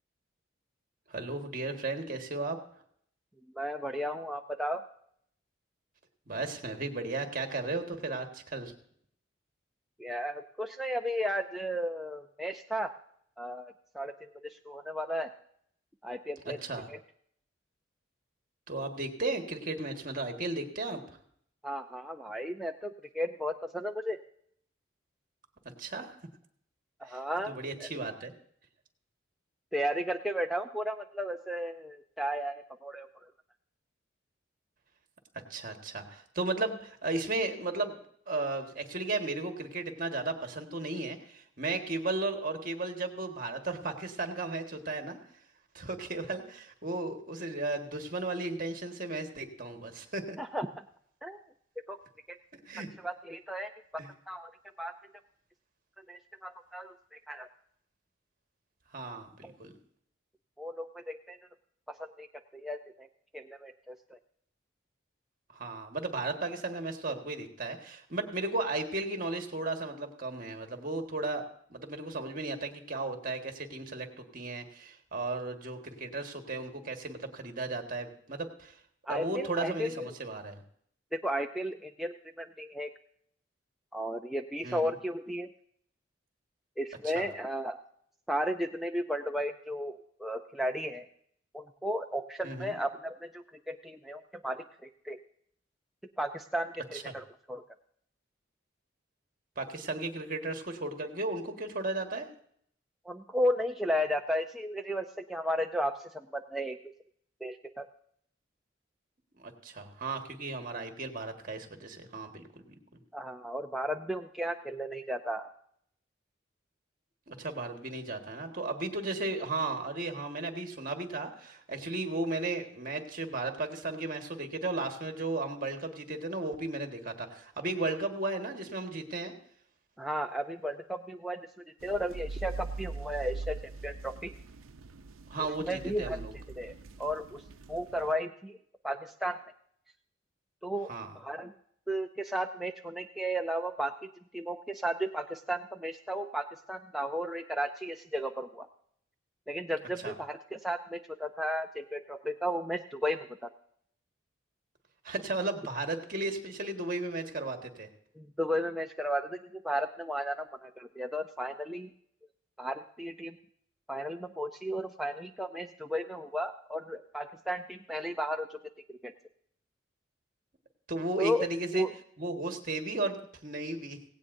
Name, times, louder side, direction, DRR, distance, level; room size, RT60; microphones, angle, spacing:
voice 1, 1.1-2.6 6.3-8.7 16.6-16.9 18.7-21.2 25.6-26.2 27.0-27.2 27.5-28.3 35.5-38.0 38.3-45.2 45.7-50.4 52.6-52.9 54.0-54.1 58.9-59.7 65.5-71.4 71.7-78.8 79.1-80.6 84.6-84.9 87.0-87.3 92.4-92.7 96.9-97.0 99.6-102.3 109.6-113.0 117.3-129.3 135.3-136.3 140.9-141.1 150.0-150.1 155.0-157.9 170.9-171.9 172.2-174.0, right 2 dB, 45° right, 4 dB, 1.6 m, -35 dB
voice 2, 3.6-4.8 10.0-12.9 13.4-15.3 16.0-16.6 16.9-17.0 21.6-24.2 27.0-27.9 29.7-33.2 50.4-50.8 51.2-51.4 51.9-52.0 52.3-52.4 52.8-54.5 54.8-55.0 56.0-57.5 59.4-59.5 60.6-61.4 61.9-62.3 62.5-63.1 63.3-64.2 79.1-80.1 81.1-82.9 83.9-85.5 86.8-87.8 88.3-91.1 91.5-95.2 96.2-97.6 103.1-106.8 107.4-107.9 113.1-115.5 130.0-131.4 131.8-133.6 133.8-134.3 135.7-136.2 136.6-136.7 137.0-137.4 137.7-138.6 138.8-139.4 140.6-141.5 141.9-148.7 149.5-153.5 158.2-161.9 162.6-163.4 163.9-168.6 169.0-169.1 171.2-171.4 171.7-171.9, equal, ahead, 2 dB, 0.4 m, -34 dB
sound 1, 131.8-138.1, right 3 dB, 90° right, 0.6 m, -42 dB
17.0 x 17.0 x 2.7 m, 0.66 s
head